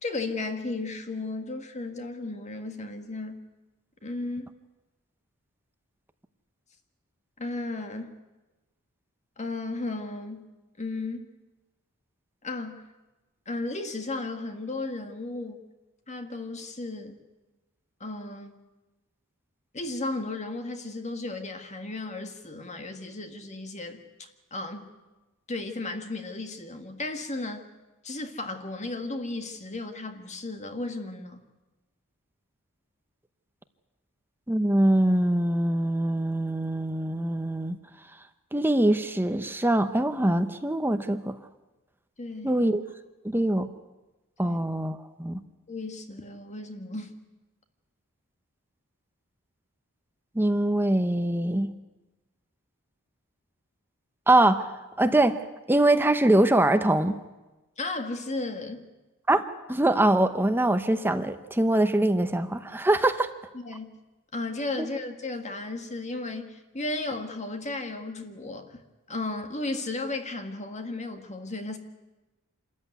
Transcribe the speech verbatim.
这个应该可以说，就是叫什么？让我想一下，嗯啊，嗯哼，嗯啊，嗯，历史上有很多人物，他都是，嗯，历史上很多人物，他其实都是有一点含冤而死的嘛，尤其是就是一些，嗯，对一些蛮出名的历史人物。但是呢，就是法国那个路易十六，他不是的，为什么呢？嗯，历史上，哎，我好像听过这个路易对十六，对，哦，路易十六为什么？因为啊，呃，对，因为他是留守儿童啊，不是，啊啊，我我那我是想的听过的是另一个笑话，对，啊，这个这个这个答案是因为冤有头债有主，嗯，路易十六被砍头了，他没有头，所以他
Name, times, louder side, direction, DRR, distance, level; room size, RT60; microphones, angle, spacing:
voice 1, 0.0-3.4 4.0-4.5 7.4-8.1 9.4-10.4 10.8-11.3 12.4-12.8 13.5-15.6 16.1-17.2 18.0-18.6 19.7-24.0 24.5-24.9 25.5-27.7 28.0-31.4 42.2-42.6 44.4-44.6 45.7-47.1 57.8-58.8 63.5-63.9 64.3-68.8 69.1-71.8, left 2 dB, 30° left, 6 dB, 1.8 m, -34 dB
voice 2, 34.5-37.8 38.5-41.4 42.4-42.8 43.3-43.7 44.4-45.4 50.4-51.7 54.3-54.7 55.0-55.4 55.7-57.2 59.3-59.4 59.7-63.3 64.8-64.9, right 1 dB, 10° right, 9 dB, 0.8 m, -23 dB
26.5 x 14.0 x 9.4 m, 1.1 s
head